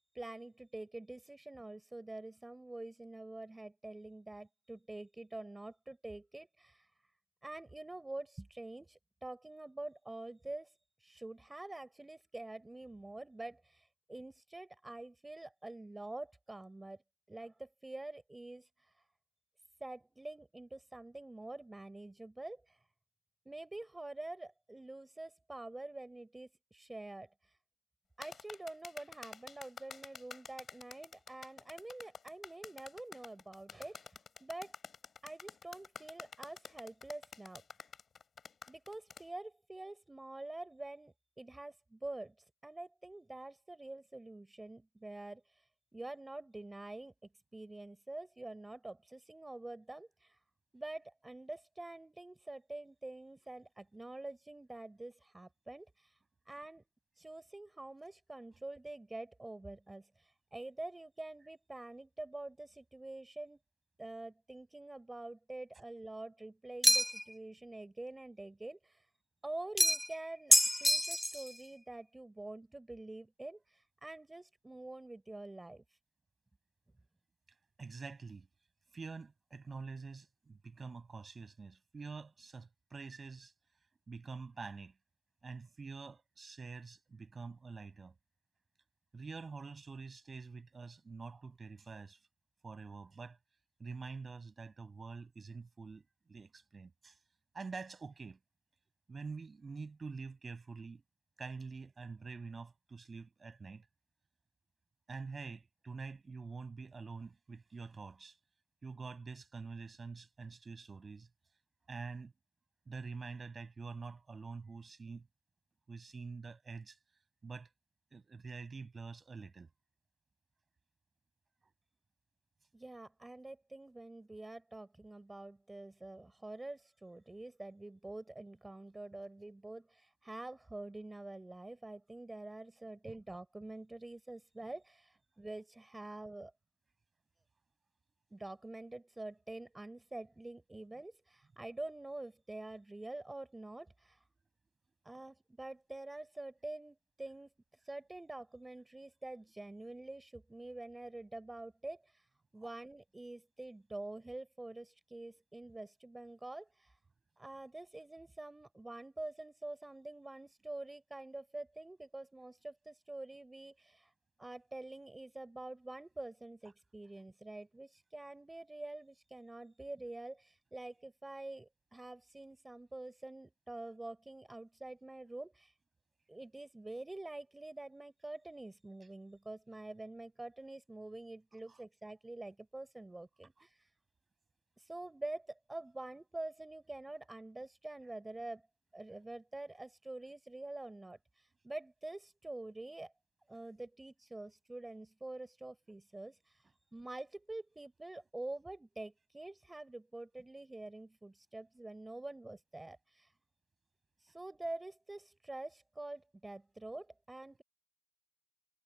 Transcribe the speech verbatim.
planning to take a decision also. There is some voice in our head telling that to take it or not to take it. And you know what's strange? Talking about all this should have actually scared me more, but instead I feel a lot calmer. Like the fear is settling into something more manageable. Maybe horror loses power when it is shared. I still don't know what happened outside my room that night, and I mean, I may never know about it, but I just don't feel as helpless now because fear feels smaller when it has birds, and I think that's the real solution where you are not denying experiences, you are not obsessing over them, but understanding certain things and acknowledging that this happened and choosing how much control they get over us. Either you can be panicked about the situation, uh, thinking about it a lot, replaying the situation again and again, or you can choose a story that you want to believe in and just move on with your life. Exactly. Fear acknowledges become a cautiousness. Fear suppresses become panic. And fear shares become a lighter. Real horror stories stays with us not to terrify us forever, but remind us that the world isn't fully explained. And that's okay. When we need to live carefully, kindly, and brave enough to sleep at night, and hey, tonight you won't be alone with your thoughts. You got these conversations and still stories, and the reminder that you are not alone who see who is seen the edge, but reality blurs a little. Yeah, and I think when we are talking about this uh, horror stories that we both encountered or we both have heard in our life, I think there are certain documentaries as well which have documented certain unsettling events. I don't know if they are real or not, uh, but there are certain things, certain documentaries that genuinely shook me when I read about it. One is the Dohil forest case in West Bengal. Uh, this isn't some one person saw something, one story kind of a thing, because most of the story we are telling is about one person's experience, right? Which can be real, which cannot be real. Like if I have seen some person uh, walking outside my room, it is very likely that my curtain is moving because my when my curtain is moving it looks exactly like a person walking. So with a one person you cannot understand whether a whether a story is real or not. But this story, uh, the teachers, students, forest officers, multiple people over decades have reportedly hearing footsteps when no one was there. So there is this stretch called Death Road, and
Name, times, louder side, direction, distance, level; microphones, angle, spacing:
voice 1, 0.1-6.9 7.4-17.0 17.3-19.0 19.8-22.8 23.4-27.6 28.2-34.8 35.2-37.6 38.7-42.3 42.6-45.7 45.9-47.1 47.5-50.4 50.7-56.2 56.5-56.8 57.2-63.6 64.0-69.1 69.4-75.8 122.7-136.5 138.3-144.2 145.0-147.5 147.8-152.3 152.5-157.0 157.4-164.1 164.4-175.7 176.3-183.9 184.8-188.6 188.9-193.1 193.5-196.7 196.9-203.3 204.2-207.6, right 2 dB, 15° right, 4.8 m, -47 dB
sound 1, 28.2-39.3, left 6 dB, 45° left, 7.0 m, -50 dB
sound 2, 66.8-67.3 69.8-70.2 70.5-71.5, equal, ahead, 0.7 m, -27 dB
voice 2, 77.8-78.5 78.9-83.5 84.1-85.0 85.4-88.1 89.1-92.2 92.6-93.4 93.8-97.2 97.5-98.4 99.1-101.0 101.4-103.8 105.1-108.4 108.8-111.3 111.9-112.3 112.8-115.3 115.9-117.0 117.4-117.7 118.1-119.7 133.0-133.1 181.7-181.8, right 4 dB, 30° right, 6.9 m, -46 dB
cardioid pair, 90°, 0 cm